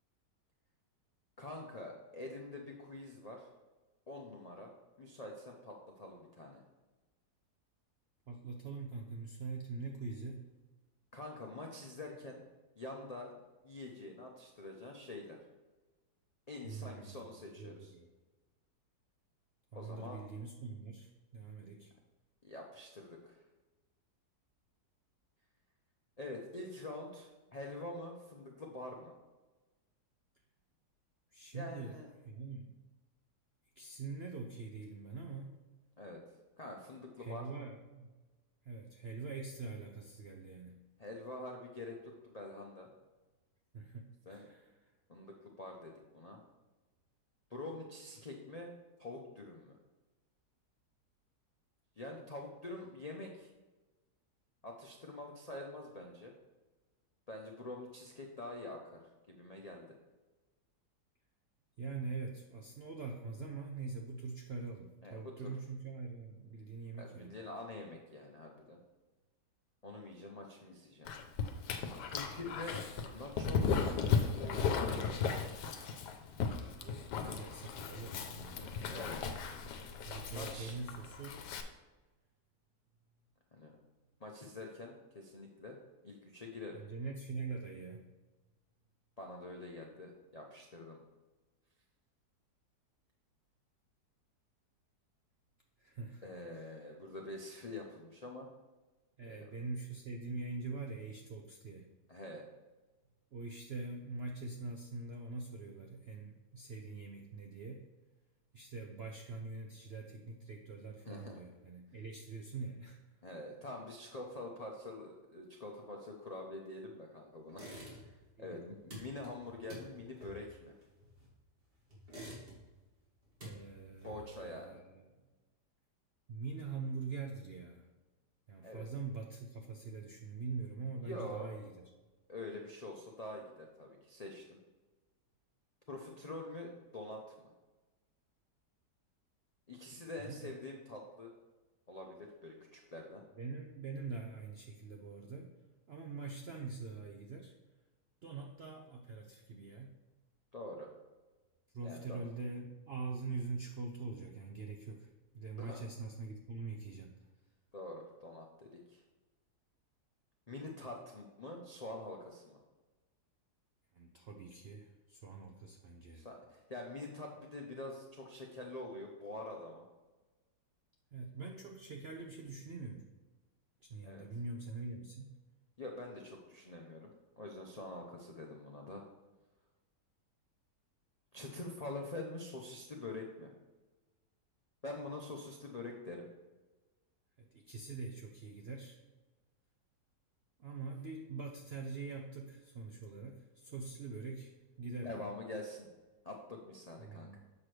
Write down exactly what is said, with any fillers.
Kanka elimde bir quiz var. On numara. Müsaitsen patlatalım bir tane. Atlatalım kanka. Müsaitim. Ne quiz'i? Kanka maç izlerken yanda yiyeceğini atıştıracağın şeyler. En iyisi hangisi onu seçiyoruz. Hmm. O Tamamdır, zaman bildiğimiz konular. Devam edelim. yapıştırdık. Evet, ilk round helva mı fındıklı bar mı? Yani Şimdi yani, ikisine de okey değilim ben ama evet. Kanka fındıklı bar. helva evet helva ekstra alakasız geldi yani. Helva harbi gerek yoktu Belhanda. Sen fındıklı bar dedik buna. Brownie cheesecake mi tavuk dürüm mü? Yani tavuk dürüm yemek atıştırmalık sayılmaz bence. Bence brownie cheesecake daha iyi akar gibime geldi. Yani evet aslında o da akmaz ama neyse bu tur çıkaralım. Yani bu Tavuk dürüm tur çünkü ayrı bildiğin yemek yani yani. bildiğin ana yemek yani harbiden. Onu mu yiyeceğim, maç mı izleyeceğim? Şekilde nacho mu? Yani maç Nacho'nun sosu hani maç izlerken kesinlikle ilk üçe girerim. bence net final adayı ya. Bana da öyle geldi. Yapıştırdım. Ee, burada bir espri yapılmış ama Ee, benim şu sevdiğim yayıncı var ya H Talks diye. he, O işte maç esnasında ona soruyorlar en sevdiğin yemek ne diye. İşte başkan, yöneticiler, teknik direktörler falan diyor. Yani eleştiriyorsun ya. he, tamam biz çikolatalı parçalı çikolata parçalı kurabiye diyelim de kanka buna. Evet, mini hamburger mi, mini börek mi? Poğaça yani. Mini hamburgerdir ya. Yani fazla Evet. mı batı kafasıyla düşündüm bilmiyorum ama bence daha Yo, iyidir. öyle bir şey olsa daha iyi gider tabii ki. Seçtim. Profiterol mü, donat mı? İkisi de en sevdiğim tatlı olabilir böyle küçüklerden. Benim benim de aynı şekilde bu arada. Ama maçta hangisi daha iyi gider? Donat daha aperatif gibi ya. Doğru. Yani da, Profiterolde ağzın yüzün çikolata olacak yani gerek yok. Bir de değil mi? maç esnasında gidip bunu mu yıkayacaksın? Doğru. Donat dedik. Mini tart mı, soğan halkası mı? Yani tabii ki soğan halkası bence. Sa- Yani mini tart bir de biraz çok şekerli oluyor. Boğar adamı. Evet ben çok şekerli bir şey düşünemiyorum. Için yanında Evet. bilmiyorum sen öyle misin? Ya ben de çok düşünemiyorum. O yüzden soğan halkası dedim buna da. Çıtır falafel mi, sosisli börek mi? Ben buna sosisli börek derim. Evet ikisi de çok iyi gider. Ama bir batı tercihi yaptık sonuç olarak. Sosisli börek gider yani. Devamı gelsin. Attık bir saniye kanka. Aynen.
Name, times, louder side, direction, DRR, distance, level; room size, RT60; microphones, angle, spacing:
voice 1, 1.4-3.5 4.1-6.6 11.1-12.4 12.8-13.3 13.6-15.4 16.5-17.9 19.7-20.2 22.4-23.4 26.2-29.1 31.5-32.1 36.0-36.2 36.6-37.5 41.0-42.9 44.3-44.5 45.1-46.4 47.5-48.7 49.0-49.8 52.0-53.5 54.6-56.3 57.3-59.0 59.3-59.9 65.0-65.5 67.0-68.8 69.8-71.1 72.1-72.8 73.1-73.7 74.3-75.6 78.9-79.4 80.3-80.8 83.5-83.7 84.2-85.8 86.0-86.8 89.2-91.0 96.2-98.5 99.3-99.5 102.1-102.4 111.0-111.4 113.2-120.7 124.0-124.8 128.6-128.9 131.0-131.5 132.3-134.6 135.9-137.5 139.7-141.3 141.9-143.2 150.5-150.9 151.8-152.3 155.6-155.8 157.7-159.0 160.5-162.6 166.1-169.8 174.0-174.2 175.8-179.0 181.3-183.5 184.8-186.3 195.0-195.9 196.2-197.4, left 2 dB, 65° left, 0 dB, 0.4 m, -46 dB
voice 2, 8.3-10.5 16.6-17.3 17.6-18.1 19.7-21.9 31.3-32.0 32.2-32.7 33.8-35.5 37.2-38.1 38.6-40.8 43.7-44.7 61.8-67.3 76.5-78.7 80.0-81.4 86.7-88.0 95.8-96.2 96.5-96.7 99.2-101.8 103.3-107.9 108.5-113.0 118.4-118.7 123.4-125.1 126.3-127.8 128.5-131.8 140.2-140.5 143.4-145.5 145.9-147.5 148.2-149.9 151.7-157.1 163.9-166.3 171.1-173.0 173.9-175.4 187.4-189.0 190.6-195.3 197.0-197.4, right 4 dB, 70° right, 2 dB, 0.6 m, -44 dB
Dog, 71.1-81.6, left 6 dB, 85° left, 1.3 m, -36 dB
sound 1, 117.5-118.3 118.5-121.5 121.9-122.8 123.1-124.5, equal, 35° right, 2.2 m, -50 dB
7.3 x 5.9 x 3.2 m, 1.2 s
omnidirectional pair, 1.8 m